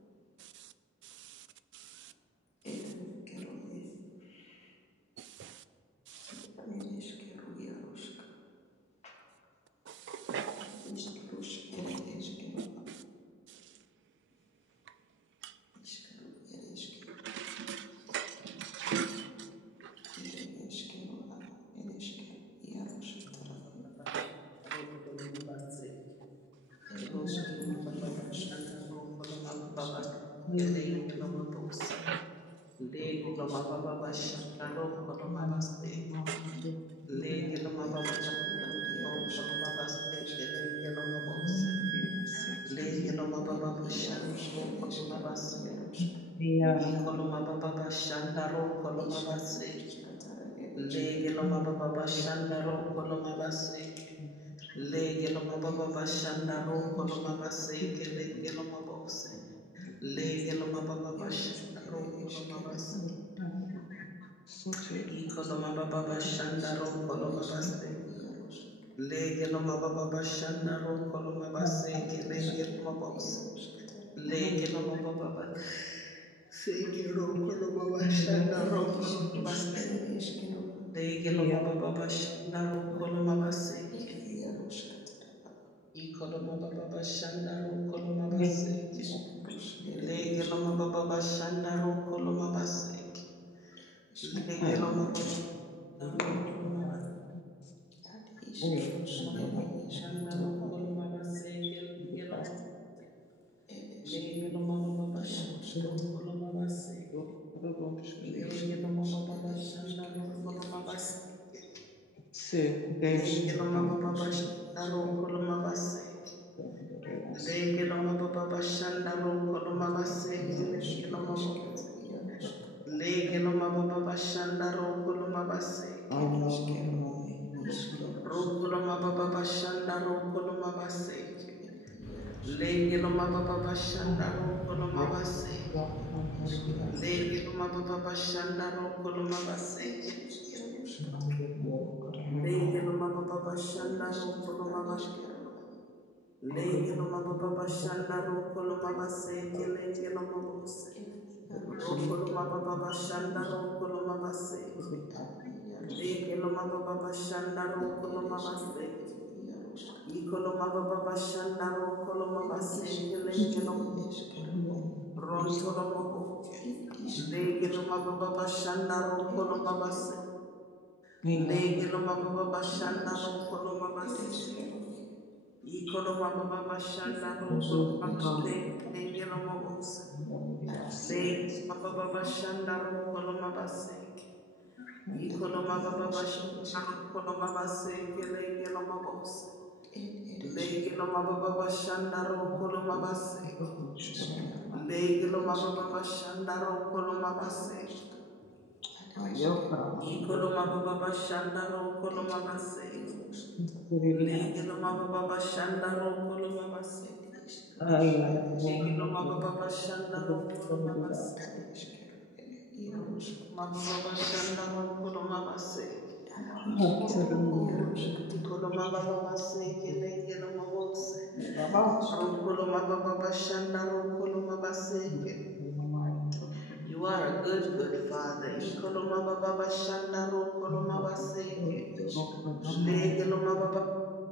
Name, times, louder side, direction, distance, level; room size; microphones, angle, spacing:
voice 1, 0.4-0.7 1.0-1.5 1.7-2.1 2.7-2.8 5.2-5.6 6.1-6.5 9.9-10.9 11.8-12.0 12.6-13.0 13.5-13.9 14.9-15.0 15.4-15.6 17.1-20.5 21.4-21.5 24.1-24.4 24.7-24.9 25.2-25.3 26.9-27.1 31.7-32.3 36.1-36.7 38.0-38.2, right 7 dB, 60° right, 0.4 m, -41 dB
voice 2, 2.6-3.8 4.2-4.7 6.1-8.1 9.0-9.1 10.9-12.6 15.8-16.9 20.2-21.4 21.7-22.4 22.6-23.9 26.9-28.9 29.3-29.9 33.0-34.8 37.8-38.2 38.5-39.4 40.3-40.4 43.5-45.3 45.5-46.0 49.0-49.2 49.5-49.6 50.0-50.8 51.1-51.2 55.7-56.2 56.5-57.5 59.3-59.4 61.2-61.5 61.8-63.1 66.1-66.2 66.6-67.0 67.3-68.6 72.2-74.4 78.5-80.7 83.9-85.0 85.4-85.5 88.9-89.2 89.4-90.1 90.4-90.5 93.8-94.5 94.8-95.4 98.0-100.7 103.7-104.2 105.2-105.7 108.4-108.6 109.0-110.0 110.3-110.6 114.0-114.3 114.8-114.9 120.1-121.5 121.7-122.5 126.2-126.8 127.6-128.4 131.6-132.6 136.0-137.2 139.8-141.2 141.6-141.7 143.8-144.3 144.7-145.5 150.9-151.1 151.5-152.1 153.0-153.5 155.1-156.1 157.8-159.9 162.4-164.9 166.6-167.5 169.3-169.6 172.7-173.3 174.0-175.0 175.9-176.0 177.0-177.2 177.5-178.7 180.7-181.6 185.3-185.4 185.7-187.0 189.9-190.7 194.0-194.8 195.3-195.7 197.4-199.5 202.1-202.2 202.8-203.4 203.7-203.8 207.0-207.6 207.9-208.0 208.3-209.1 211.4-212.1 212.5-213.3 216.3-218.1 221.4-222.1 228.6-228.7 231.6-232.8, left 1 dB, 35° left, 2.1 m, -43 dB
voice 3, 23.2-23.6 24.0-24.1 24.7-26.2 27.0-27.2 27.6-28.2 28.5-30.1 30.6-31.9 32.8-36.0 37.1-38.1 39.0-39.2 39.6-41.6 42.7-44.7 45.0-45.6 46.8-50.0 50.8-54.2 54.8-59.3 59.7-61.5 61.8-63.0 64.7-67.9 69.0-73.4 74.2-79.2 79.4-79.6 80.9-84.1 85.9-88.7 89.0-89.1 89.9-92.9 93.1-93.3 93.6-95.4 96.0-97.0 98.6-98.9 99.2-99.6 100.0-102.6 104.0-105.4 105.8-107.1 108.2-111.1 111.5-111.8 112.4-112.6 113.0-114.4 114.8-116.4 117.3-121.6 122.3-122.4 122.8-126.0 128.2-131.6 131.8-131.9 132.4-135.7 136.9-140.6 142.3-145.0 146.4-150.9 151.8-155.0 155.9-159.2 160.1-163.8 165.2-166.6 167.2-170.2 171.0-174.1 175.6-177.6 178.4-178.6 178.9-180.1 180.7-181.4 181.8-184.0 185.1-186.4 186.7-186.9 187.3-189.5 190.4-193.5 194.7-197.9 200.0-203.0 204.1-207.1 208.7-211.1 212.9-213.0 213.5-216.5 217.1-217.9 218.4-221.6 222.1-225.4 226.5-231.8 232.7-233.8, equal, 15° left, 1.8 m, -35 dB
voice 4, 26.8-27.7 28.0-28.5 30.5-31.5 32.1-32.2 35.3-36.7 37.1-37.5 41.2-43.6 46.0-46.1 46.4-47.5 51.4-51.7 52.2-52.3 54.2-55.0 57.0-57.4 57.8-58.4 59.8-60.3 62.9-64.1 64.5-65.2 67.6-67.7 71.6-72.0 72.4-72.6 74.2-74.6 78.0-78.5 79.2-79.5 81.3-81.7 82.9-83.0 83.5-83.6 88.3-89.2 89.8-90.1 94.3-94.9 96.0-97.4 98.6-100.5 101.6-101.7 102.0-102.5 105.4-106.2 107.1-107.3 107.5-108.6 112.3-114.0 115.0-115.1 116.6-117.5 117.9-118.1 119.7-119.9 120.4-121.0 122.1-122.5 126.1-128.2 134.0-135.1 135.7-137.3 141.1-142.9 146.5-147.4 148.1-148.3 148.9-149.0 149.5-149.7 151.5-152.2 153.4-153.5 154.8-155.5 155.8-156.1 159.9-160.0 163.4-163.5 163.9-164.0 164.3-165.6 167.2-167.4 171.2-171.6 175.6-175.7 177.5-178.5 179.3-179.5 180.1-181.5 181.9-182.3 184.8-185.4 185.8-185.9 188.2-188.3 192.5-192.6 192.9-193.1 193.6-194.8 199.1-200.4 203.6-204.6 207.8-209.5 210.1-210.4 210.7-211.6 212.5-212.6 216.5-218.5 219.7-220.0 221.3-221.9 225.1-225.2 225.6-227.0 227.8-227.9 228.5-228.7 230.7-231.3 231.6-233.3, left 2 dB, 55° left, 0.7 m, -35 dB
Wind instrument woodwind instrument, 38.0-42.7, right 8 dB, 90° right, 1.0 m, -39 dB
sound 1, 132.0-137.3, equal, 80° left, 1.9 m, -41 dB
18.5 x 7.8 x 3.6 m
head